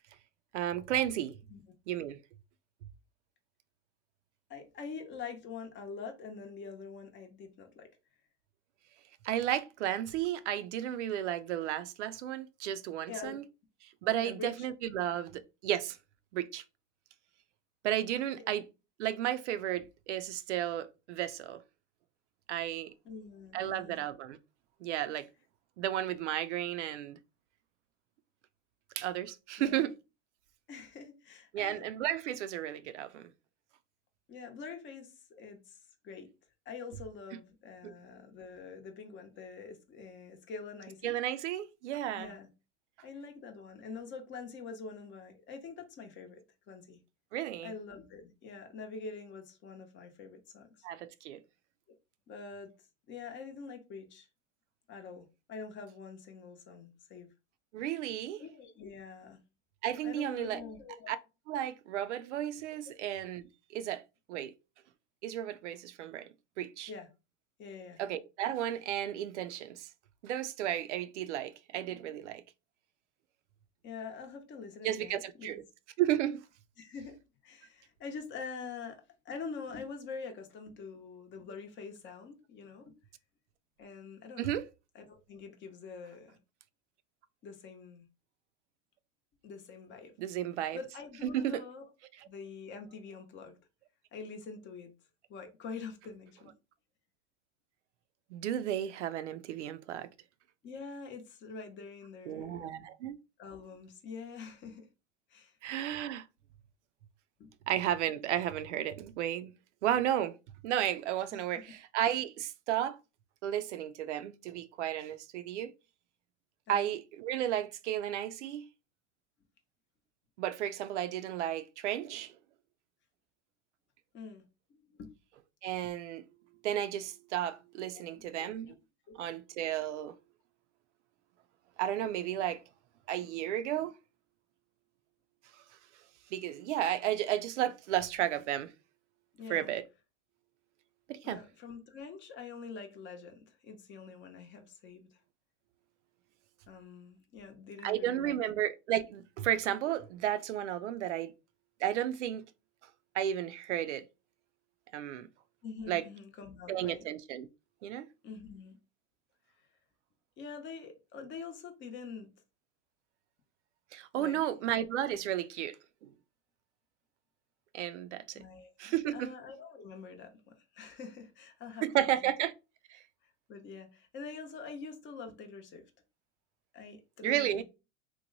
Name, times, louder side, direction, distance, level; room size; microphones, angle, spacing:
voice 1, 0.5-1.4 1.9-2.2 9.2-13.4 13.8-16.0 16.3-16.6 17.8-18.7 19.0-21.6 22.5-22.9 23.5-24.4 24.8-25.3 25.8-27.2 29.0-29.9 31.5-33.3 37.8-37.9 41.0-42.3 47.3-47.7 50.8-51.4 57.7-58.4 59.8-60.6 61.1-61.2 61.5-63.4 63.7-64.0 64.3-64.5 65.2-66.3 66.6-66.9 68.0-69.9 70.2-72.4 74.8-75.6 76.0-76.4 84.4-84.6 90.2-90.8 91.2-91.6 98.3-100.1 102.3-103.2 105.6-106.3 107.7-109.5 109.8-110.4 110.6-113.0 113.4-115.7 116.7-118.6 120.4-122.3 125.6-126.2 126.6-128.7 129.1-130.1 131.8-132.6 133.1-133.9 136.3-138.7 139.5-139.8 141.1-141.4 147.8-151.3 151.8-152.5 153.1-154.1 154.9-155.3 155.9-156.0 156.7-157.5 157.8-158.1 163.9-165.8 166.0-166.1 167.7-168.4 168.8-169.3 171.8-172.5 172.9-173.0 177.2-177.6, right 11 dB, 85° right, 0.5 m, -33 dB
voice 2, 4.5-7.9 13.1-13.4 14.2-14.5 23.0-24.0 29.6-29.8 30.7-31.8 34.3-35.8 36.0-36.3 36.7-41.2 42.1-42.5 43.0-46.4 46.7-47.0 47.6-50.9 52.3-52.7 53.1-54.3 54.9-57.3 58.4-59.4 60.0-61.1 62.2-62.3 66.9-67.1 67.6-68.0 73.8-75.5 76.8-79.0 79.2-82.9 83.8-84.6 84.9-86.4 87.4-88.1 89.4-90.1 90.7-91.9 92.3-93.5 94.1-94.9 95.3-96.5 100.6-102.7 103.4-104.9 105.3-105.6 107.4-107.5 111.5-111.6 116.7-116.9 124.1-124.4 124.9-125.1 127.9-128.8 129.1-129.2 139.3-139.7 141.2-145.2 146.7-148.4 155.6-157.0 158.2-158.8 160.4-162.3 164.1-164.4 168.3-172.3 173.5-175.8 176.7-177.6, left 5 dB, 35° left, 0.9 m, -45 dB
3.1 x 2.1 x 3.8 m
supercardioid pair, 115°, 34 cm